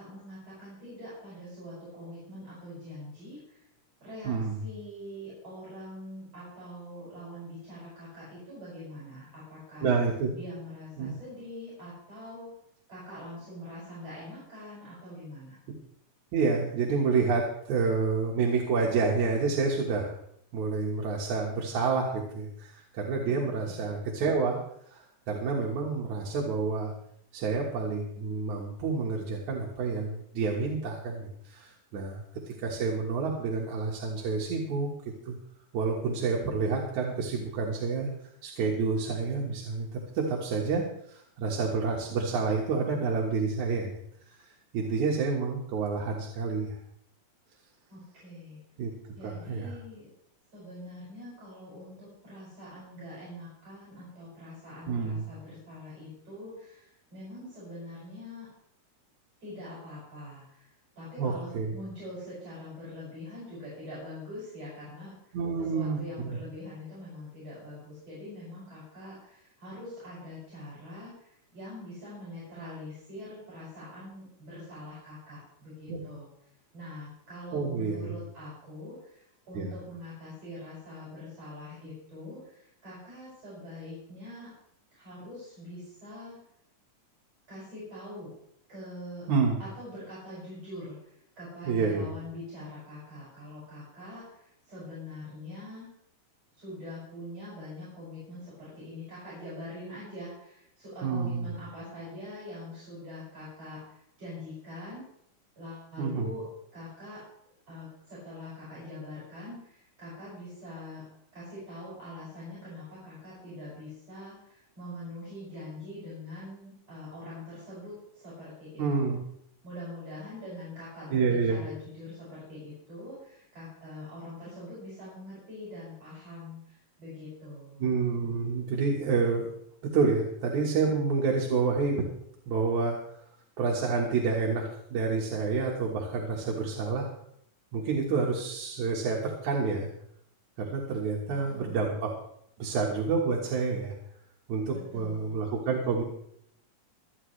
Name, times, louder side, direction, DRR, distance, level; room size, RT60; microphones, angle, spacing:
voice 1, 0.0-3.6 4.0-4.3 4.6-9.9 10.3-12.5 12.9-15.6 23.3-23.8 47.9-48.6 49.2-50.1 50.5-58.5 59.4-76.3 76.7-84.5 84.9-86.4 87.5-88.4 88.7-89.3 89.6-95.9 96.6-105.0 105.6-106.4 106.7-107.2 107.7-111.0 111.3-119.1 119.6-127.8 141.5-141.8 144.9-145.4, left 1 dB, 50° right, -9 dB, 8.0 m, -44 dB
voice 2, 4.2-4.6 9.8-10.3 11.0-11.1 16.3-20.2 20.5-24.6 24.9-26.9 27.3-34.9 35.3-35.4 35.7-43.9 44.2-46.8 48.8-48.9 49.2-49.8 54.9-55.2 61.2-61.7 65.3-66.4 75.9-76.0 77.5-78.1 79.5-79.7 89.3-89.6 91.7-92.1 101.0-101.5 106.0-106.3 118.8-119.2 121.1-121.6 127.8-129.5 129.8-132.1 132.5-133.0 133.6-137.1 137.7-139.9 140.6-142.2 142.6-143.9 144.5-146.0, right 4 dB, 70° right, -2 dB, 2.9 m, -29 dB
25.0 x 9.1 x 3.3 m, 0.72 s
omnidirectional pair, 3.6 m